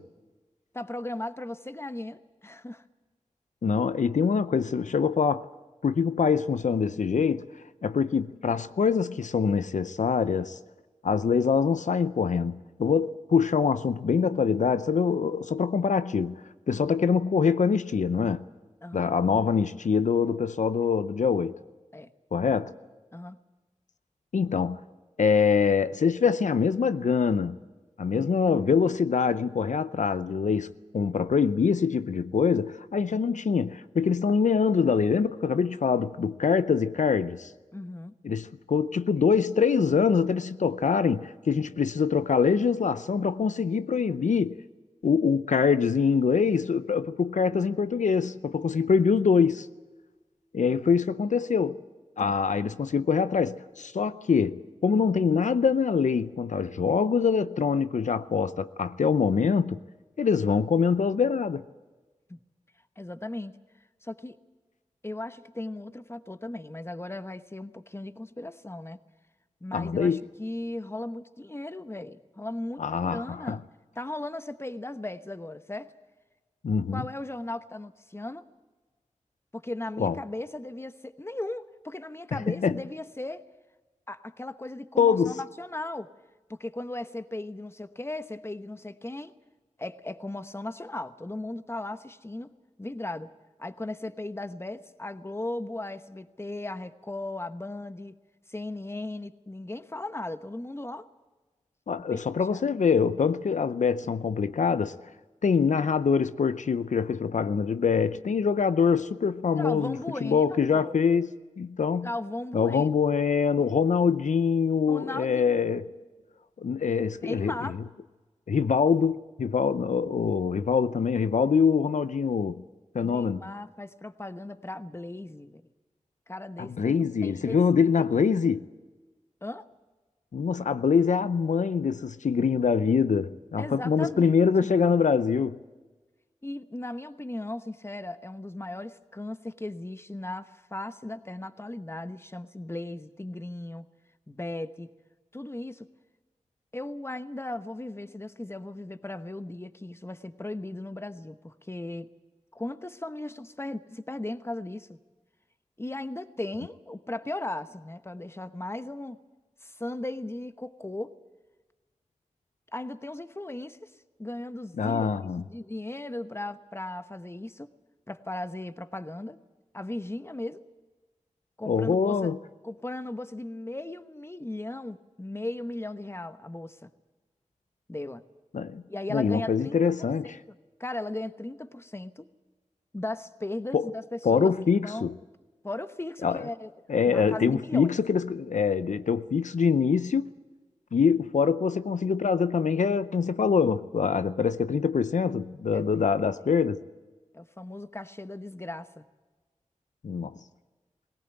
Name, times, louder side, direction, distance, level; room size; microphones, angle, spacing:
voice 1, 0.7-2.8 16.7-16.9 18.8-19.1 21.9-22.1 23.1-23.4 37.7-38.1 52.2-52.8 62.3-62.4 63.0-63.6 64.0-64.4 65.0-69.0 69.6-73.6 73.9-75.9 76.9-78.4 79.5-83.4 84.1-86.1 86.5-89.3 89.8-92.5 92.8-93.3 93.6-98.1 98.5-101.1 102.0-102.2 102.5-102.6 109.5-111.0 112.0-112.9 114.9-115.6 117.2-117.8 123.0-125.6 126.3-127.6 128.0-128.1 129.4-129.7 133.6-134.7 136.4-143.9 144.3-144.9 145.3-145.9 146.7-152.1 152.5-155.0 155.8-159.2 159.6-161.1 162.7-163.9 164.2-167.7 168.1-169.4 169.7-170.6 171.6-172.3 172.6-176.9 177.9-178.2 178.9-182.3 182.9-185.1 185.6-186.7 187.0-188.0 195.7-196.1 196.4-196.5 197.3-199.0, left 2 dB, 20° left, 1.0 m, -37 dB
voice 2, 3.6-5.4 5.8-7.5 7.8-10.6 11.0-18.5 18.9-21.6 22.3-22.7 24.3-24.8 25.2-27.6 28.0-37.5 38.2-44.6 45.0-49.7 50.5-51.8 52.2-59.8 60.2-61.6 69.7-70.2 72.8-73.6 76.6-77.0 80.0-80.2 82.3-82.8 85.0-85.4 101.9-105.0 105.4-111.3 111.6-112.1 112.5-115.8 116.6-117.8 118.5-122.6 122.9-123.5 126.6-128.7 130.3-135.6 164.8-165.4 171.7-172.4 178.5-178.8 179.1-180.4 183.7-183.9 184.2-185.1 186.2-186.4 186.9-190.3 190.9-196.8 200.0-200.4, left 6 dB, 90° left, 0.6 m, -24 dB
20.0 x 17.5 x 8.9 m
wide cardioid pair, 75°, 12 cm